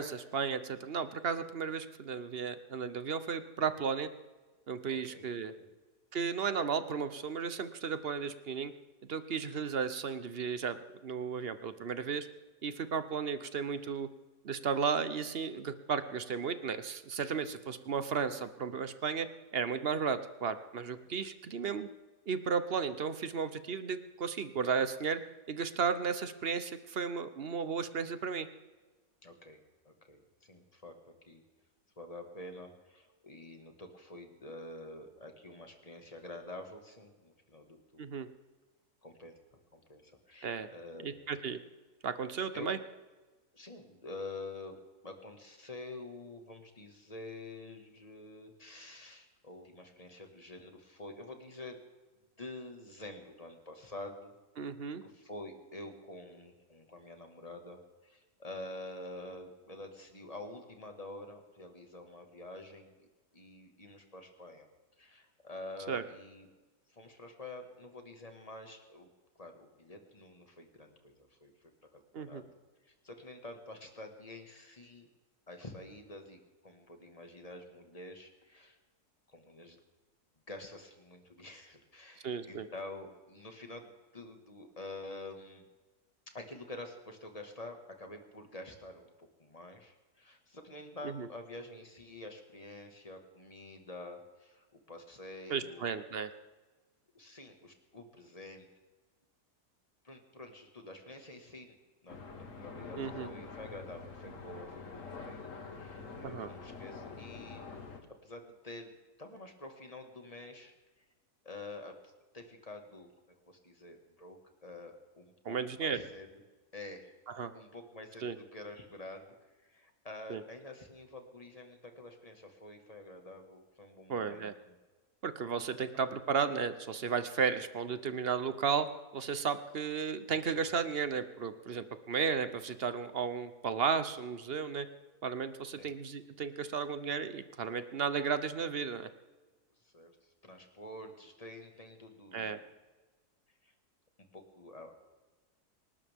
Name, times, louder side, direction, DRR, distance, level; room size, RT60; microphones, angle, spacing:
voice 1, 0.0-4.1 4.7-5.5 6.1-8.7 9.1-10.8 11.0-12.3 12.6-14.1 14.4-19.3 19.5-21.9 22.3-25.2 25.5-28.5 38.0-38.3 40.4-40.7 41.0-41.6 42.0-42.8 54.6-55.0 65.9-66.0 72.1-72.4 82.2-82.7 91.0-91.3 95.5-96.3 103.0-103.3 106.2-106.5 115.4-116.0 117.3-117.5 118.2-118.3 120.3-120.4 124.1-124.5 125.2-128.9 129.1-134.9 135.2-139.1 142.3-142.6, right 6 dB, 45° right, 11 dB, 0.9 m, -34 dB
voice 2, 4.9-5.3 5.6-5.7 29.2-29.6 29.9-30.9 31.2-31.4 32.0-38.1 39.0-39.4 39.7-41.1 42.5-42.7 43.5-51.8 52.4-54.3 55.0-63.1 63.3-64.7 65.0-66.5 66.9-69.1 69.4-71.5 71.9-72.4 72.8-75.1 75.5-78.8 79.3-79.8 80.5-85.7 86.3-95.9 97.1-98.7 100.0-101.8 102.0-105.5 105.7-107.7 108.2-108.9 109.2-110.7 111.4-113.1 113.5-116.3 116.7-117.1 117.5-119.3 119.6-124.8 135.7-135.9 139.8-140.1 140.4-142.6 143.6-143.7 144.3-144.9, left 2 dB, 25° left, 4 dB, 1.9 m, -48 dB
sound 1, 102.1-108.0, left 4 dB, 55° left, 1.9 m, -46 dB
26.5 x 12.5 x 3.6 m, 1.2 s
omnidirectional pair, 1.7 m